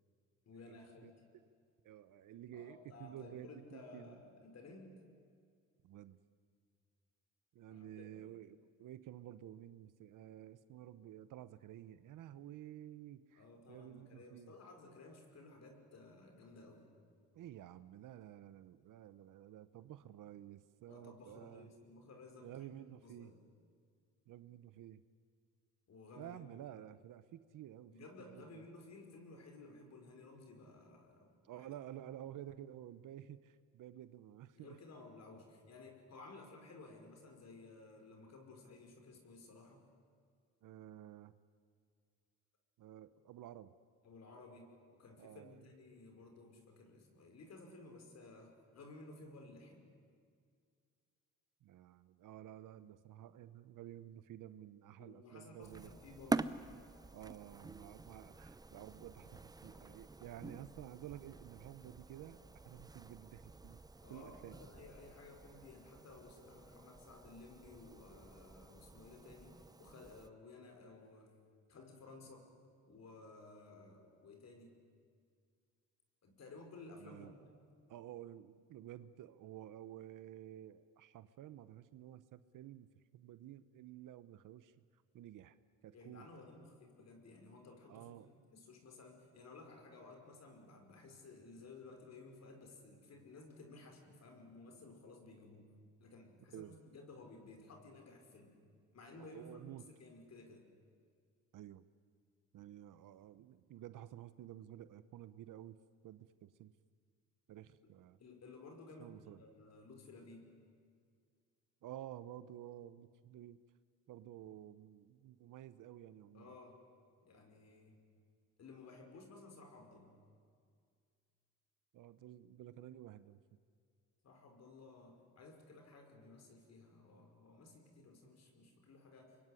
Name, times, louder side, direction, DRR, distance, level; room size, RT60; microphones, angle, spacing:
voice 1, 0.5-1.1 2.5-4.9 7.7-8.2 13.4-16.9 20.9-22.7 23.0-23.4 25.9-26.7 27.9-31.7 34.6-39.8 44.0-44.7 44.9-49.9 55.0-56.5 64.0-71.3 71.7-72.5 72.8-74.8 76.2-77.3 85.9-95.7 96.0-98.5 98.9-100.6 108.2-110.5 116.3-116.8 117.2-118.0 118.6-120.1 124.2-129.4, left 3 dB, 50° left, 4 dB, 5.5 m, -56 dB
voice 2, 1.8-4.2 5.8-6.2 7.5-14.5 17.3-21.7 22.4-23.3 24.3-25.0 26.2-27.9 28.2-28.6 31.4-34.8 40.6-41.3 42.8-43.7 45.2-45.7 51.6-55.9 57.1-63.8 64.1-64.6 77.0-77.4 77.9-82.9 83.1-85.6 85.8-86.3 87.9-88.3 96.5-96.8 99.2-99.9 101.5-101.8 102.5-105.8 106.0-106.7 107.5-108.2 109.0-109.4 111.8-113.6 114.1-116.6 121.9-123.4, right 12 dB, 70° right, 13 dB, 1.0 m, -52 dB
sound 1, 55.6-70.3, right 3 dB, 10° right, 0.7 m, -47 dB
25.5 x 22.5 x 9.9 m, 2.1 s
cardioid pair, 100°, 33 cm